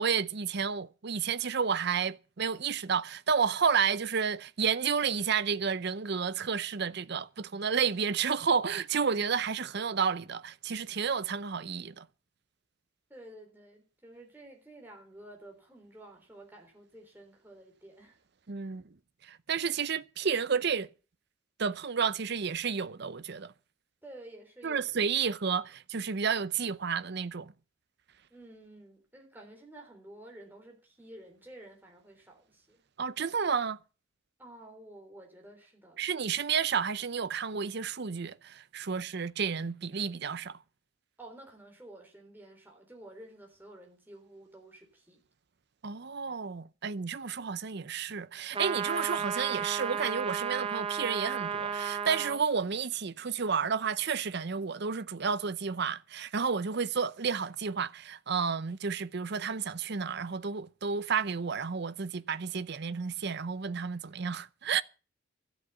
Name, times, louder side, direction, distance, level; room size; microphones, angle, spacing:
voice 1, 0.0-12.0 18.5-18.8 19.2-20.9 21.6-23.5 24.6-27.5 33.0-33.8 36.0-40.6 45.8-64.8, right 6 dB, 50° right, 0.6 m, -31 dB
voice 2, 13.1-18.2 18.5-18.6 24.0-24.9 28.3-32.8 34.4-36.1 41.2-45.2, right 1 dB, 10° right, 3.6 m, -51 dB
sound 1, 48.5-52.4, right 7 dB, 25° right, 0.9 m, -33 dB
13.0 x 8.0 x 8.1 m
head